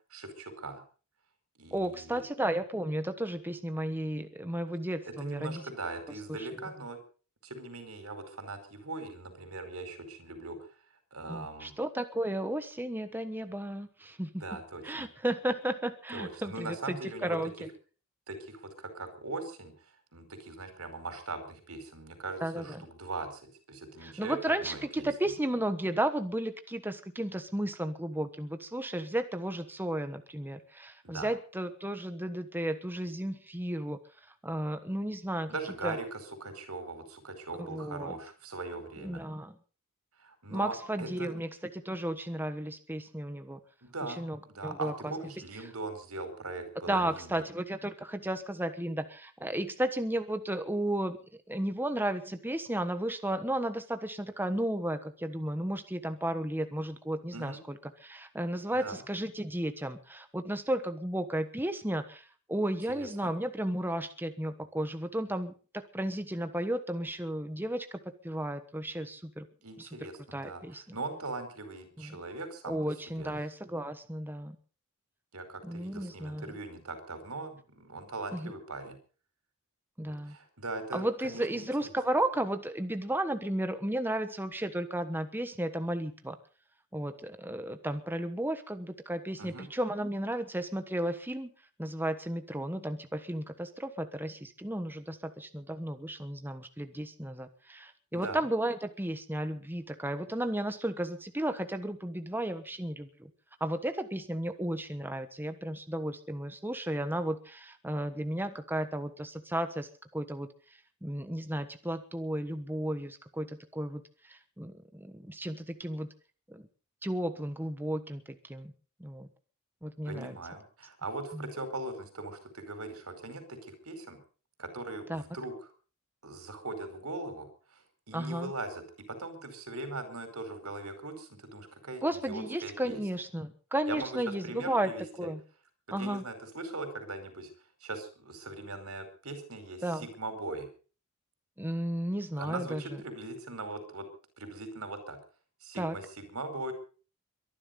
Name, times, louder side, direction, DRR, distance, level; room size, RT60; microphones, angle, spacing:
voice 1, 0.1-0.8 1.6-2.2 5.0-7.0 7.4-10.7 11.1-11.7 14.4-15.1 16.1-17.4 18.3-19.7 20.1-25.1 31.0-31.3 35.5-39.2 40.2-41.3 43.8-47.3 57.3-57.6 58.7-59.0 62.9-63.3 69.6-72.8 73.1-73.3 75.3-79.0 80.0-81.9 89.4-89.7 98.1-98.5 120.0-124.2 124.6-125.7 126.2-128.8 129.1-133.0 133.9-135.0 135.9-137.5 137.8-140.7 142.3-144.1 144.4-145.2 145.6-146.7, right 2 dB, 85° right, 9 dB, 4.9 m, -40 dB
voice 2, 1.7-5.6 11.3-14.4 14.8-17.0 17.2-17.5 22.4-22.6 24.0-34.0 34.4-35.5 35.8-35.9 37.7-38.1 39.0-39.5 40.5-41.5 41.8-43.6 44.2-44.4 44.6-44.9 46.9-51.2 51.5-62.2 62.5-69.4 69.8-69.9 70.3-71.0 72.0-72.2 72.7-74.5 75.6-76.4 78.3-78.5 80.0-80.3 80.9-86.4 86.9-91.5 91.8-103.3 103.6-109.9 110.1-110.5 111.0-113.5 113.7-114.0 114.3-116.1 116.5-116.6 117.0-118.2 118.5-118.7 119.0-119.3 119.8-120.3 125.1-125.2 128.1-128.5 132.0-134.9 135.2-135.4 135.9-136.2 139.8-140.1 141.6-142.8 145.8-145.9, right 1 dB, 10° right, 9 dB, 1.2 m, -33 dB
23.0 x 11.0 x 5.4 m, 0.39 s
head